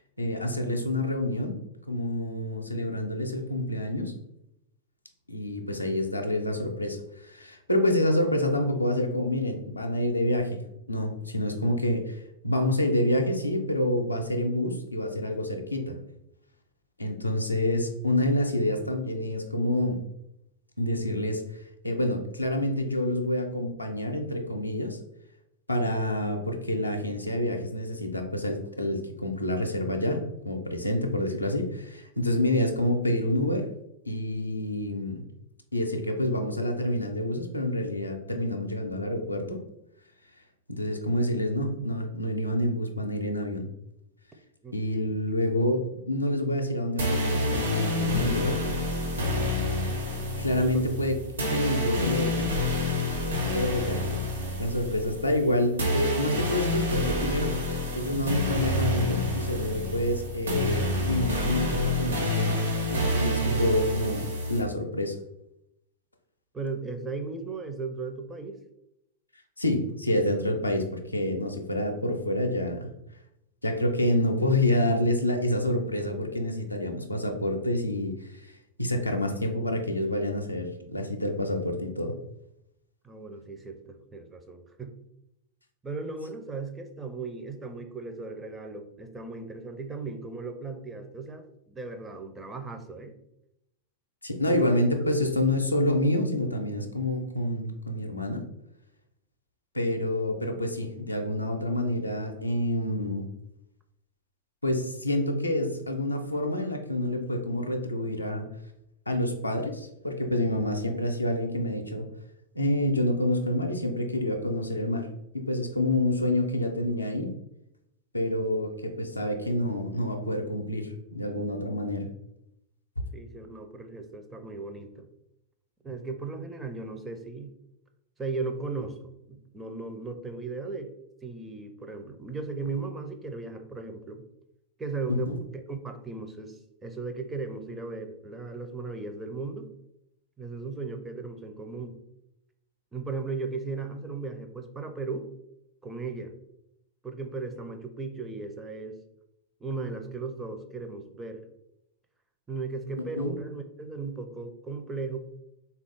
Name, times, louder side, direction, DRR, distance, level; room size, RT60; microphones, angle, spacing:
voice 1, 0.2-1.6 1.9-4.1 5.3-10.6 10.9-16.0 17.0-20.0 20.8-21.4 21.8-25.0 25.7-33.7 34.1-35.2 35.7-39.6 40.7-43.7 44.7-48.6 50.4-51.2 51.5-52.5 53.0-53.2 53.5-54.0 54.6-57.5 57.9-62.6 62.9-65.2 69.6-72.9 73.6-78.5 78.8-82.2 94.2-98.5 99.7-103.3 104.6-108.4 109.1-112.1 112.5-115.1 115.3-117.3 118.1-122.1 135.1-135.4 153.0-153.4, left 1 dB, 85° left, 4 dB, 0.4 m, -28 dB
sound 1, 47.0-64.6, left 1 dB, 75° right, 1.0 m, -28 dB
voice 2, 66.5-68.6 83.0-84.9 85.8-93.2 94.5-94.7 123.1-125.1 125.8-127.5 128.2-130.9 131.2-134.2 134.8-139.7 140.4-142.0 142.9-145.3 145.8-146.3 147.0-149.0 149.6-151.4 152.5-155.2, right 4 dB, 15° right, 5 dB, 0.4 m, -36 dB
3.5 x 2.3 x 3.4 m, 0.81 s
figure-of-eight pair, 90°, 0 cm